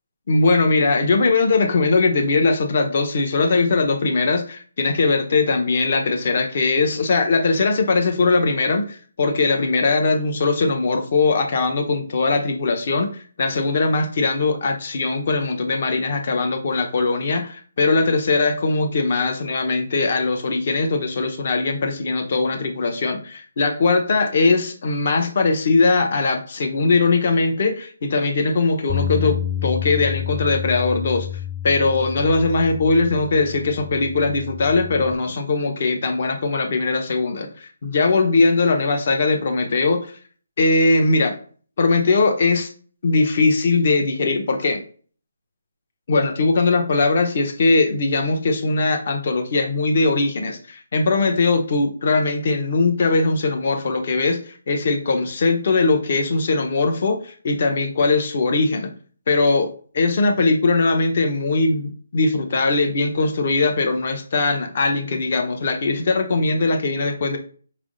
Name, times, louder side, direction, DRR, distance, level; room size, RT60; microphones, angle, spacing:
voice 1, 0.3-13.1 13.4-31.3 31.6-40.1 40.6-41.4 41.8-42.7 43.0-44.8 46.1-58.9 59.3-67.4, left 3 dB, 45° left, 5 dB, 0.7 m, -20 dB
Bass guitar, 28.9-35.1, left 9 dB, 5° right, 0.5 m, -29 dB
5.3 x 3.4 x 2.5 m, 0.44 s
hypercardioid pair, 165°, 0 cm